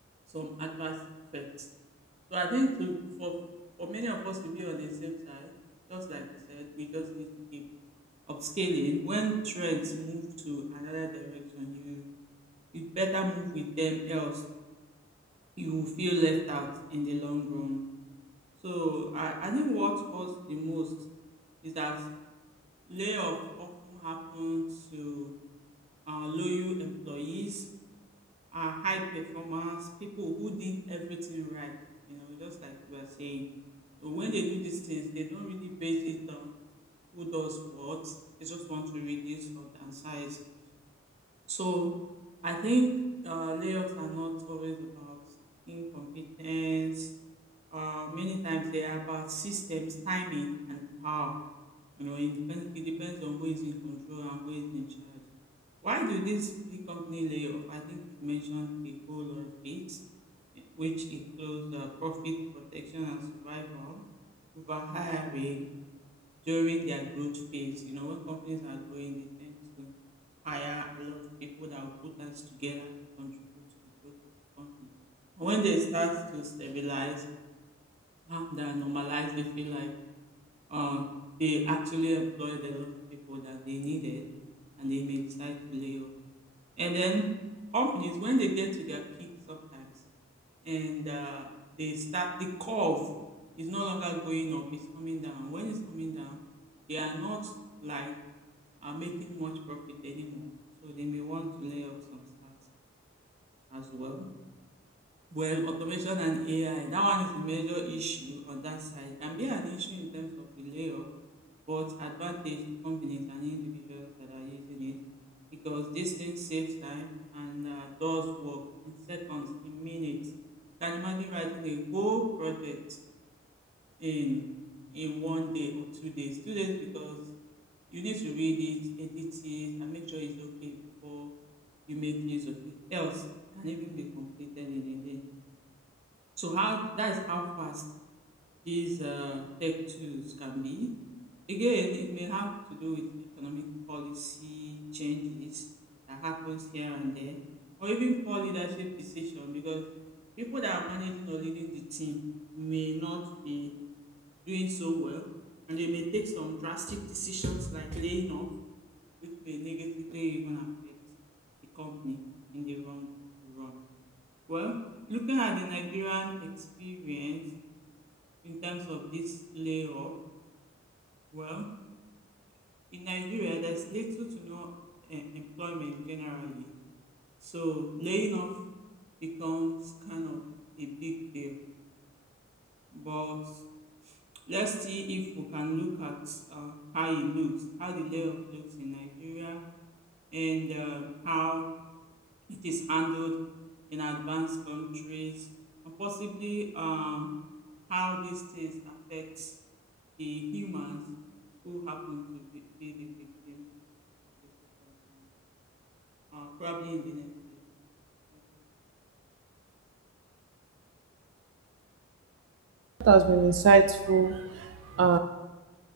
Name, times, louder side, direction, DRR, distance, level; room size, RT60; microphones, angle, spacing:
voice 1, 0.3-1.0 1.3-1.5 2.3-3.3 3.8-5.5 5.9-7.6 8.3-12.0 12.7-14.4 15.6-17.8 18.6-20.9 21.6-21.9 22.9-25.3 26.1-27.6 28.5-31.7 32.1-33.5 34.0-36.5 37.1-38.1 38.4-40.4 41.5-41.9 42.4-42.9 43.2-45.2 45.7-47.1 47.7-51.3 52.0-55.2 55.8-60.0 60.5-64.0 64.5-65.7 66.4-69.9 70.4-71.2 71.6-71.9 72.2-72.3 72.6-72.9 73.2-73.3 74.0-74.1 74.6-74.9 75.4-77.2 78.3-79.9 80.7-81.0 81.4-82.9 83.3-84.3 84.8-86.1 86.8-87.3 87.7-89.9 90.6-91.5 91.8-93.0 93.6-96.4 96.9-97.5 97.8-98.1 98.8-100.5 100.8-102.5 103.7-104.3 105.3-111.1 111.7-115.0 115.6-120.2 120.8-122.8 124.0-124.5 124.9-127.2 127.9-131.3 131.9-133.2 133.5-135.2 136.4-137.8 138.6-140.9 141.5-143.0 143.4-145.6 146.1-147.4 147.8-149.8 150.4-152.2 152.5-153.7 154.5-155.3 155.7-158.5 159.2-160.9 161.7-162.2 162.5-163.1 163.4-163.8 164.5-164.7 165.1-166.5 166.8-167.4 168.4-170.1 171.3-171.7 172.9-174.7 175.1-176.7 177.4-178.5 179.2-179.8 180.1-180.4 180.8-181.6 182.9-183.4 184.5-187.5 187.8-189.6 190.3-191.6 192.5-193.3 193.9-195.5 196.0-197.3 197.9-199.5 200.2-201.0 201.6-203.1 203.4-203.6 204.8-205.2 206.3-207.6 208.3-208.4, right 1 dB, 35° right, 3 dB, 1.1 m, -35 dB
voice 2, 213.0-214.7 215.0-215.2, right 5 dB, 75° right, 10 dB, 0.3 m, -21 dB
11.0 x 5.6 x 3.7 m, 1.2 s
head